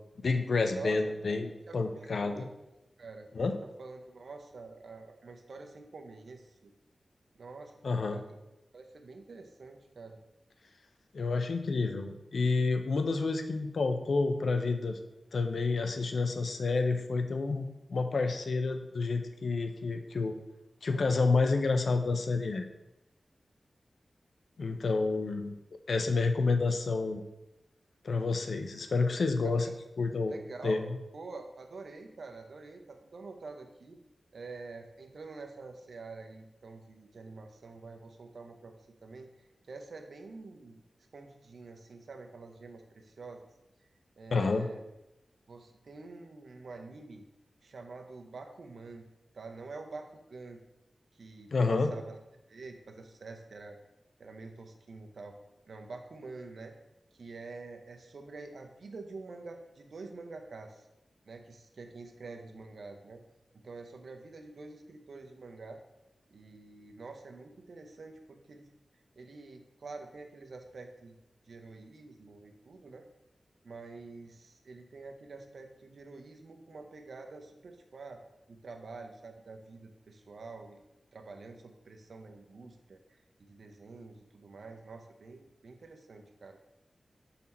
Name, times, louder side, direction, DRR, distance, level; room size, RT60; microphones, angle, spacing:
voice 1, 0.2-2.4 3.4-3.6 7.8-8.2 11.1-15.0 15.3-20.3 20.8-22.7 24.6-25.5 25.9-27.2 28.0-29.7 30.0-30.3 30.6-30.8 44.3-44.7 51.5-51.9, left 3 dB, 75° left, 7 dB, 0.6 m, -29 dB
voice 2, 1.7-2.5 3.0-3.3 3.8-6.7 7.3-7.8 8.1-8.4 8.7-10.2 29.6-29.7 30.3-30.8 31.1-34.0 34.3-39.3 39.7-40.8 41.1-43.5 44.2-44.8 45.5-47.2 47.6-49.0 49.3-50.6 51.1-52.2 52.5-53.8 54.2-55.4 55.7-56.8 57.2-60.8 61.3-63.2 63.6-65.8 66.3-68.7 69.2-71.2 71.5-73.1 73.6-78.2 78.5-80.8 81.1-83.0 83.4-86.6, right 3 dB, 75° right, 5 dB, 0.7 m, -47 dB
5.5 x 4.1 x 4.2 m, 0.96 s
cardioid pair, 55°, 0 cm